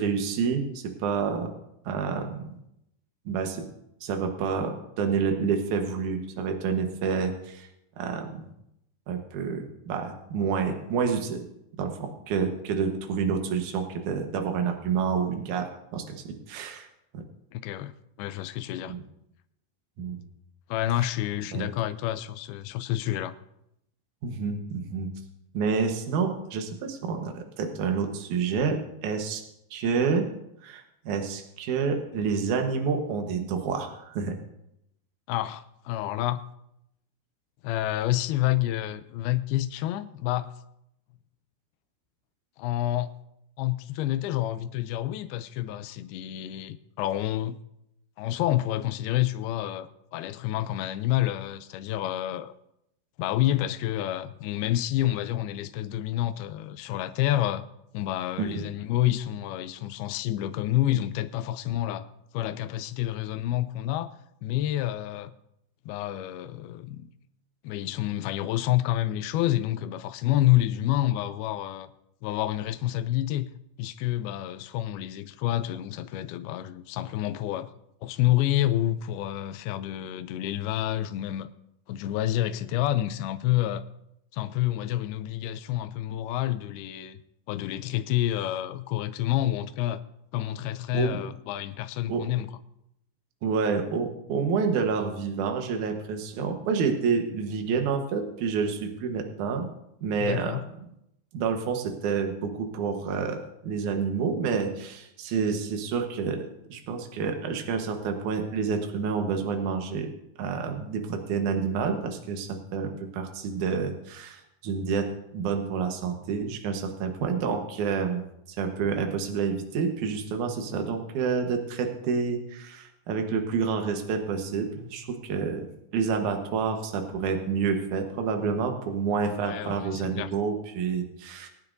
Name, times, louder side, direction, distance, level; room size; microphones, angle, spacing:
voice 1, 0.0-1.5 1.9-2.5 3.3-3.7 4.0-7.7 8.0-8.5 9.1-11.4 11.8-15.7 15.9-16.9 17.1-17.2 18.9-19.0 20.0-20.2 21.5-21.7 24.2-25.1 25.5-29.4 29.7-30.2 30.6-34.3 58.4-58.6 90.9-91.2 92.1-92.3 93.4-99.7 100.0-100.6 101.3-110.1 110.4-115.1 115.3-118.2 118.6-125.7 125.9-131.5, right 5 dB, 65° right, 2.1 m, -28 dB
voice 2, 17.5-18.9 20.7-23.4 35.3-36.4 37.6-40.5 42.6-43.1 43.6-47.6 48.2-52.5 53.2-57.7 57.9-62.1 62.3-64.1 64.4-65.3 65.9-67.1 67.6-71.9 72.2-73.5 73.8-77.7 78.0-81.5 81.9-83.8 84.3-87.2 87.5-90.0 90.3-92.5 100.2-100.6 129.4-130.3, left 14 dB, 85° left, 2.2 m, -28 dB
21.5 x 9.5 x 2.6 m
omnidirectional pair, 5.0 m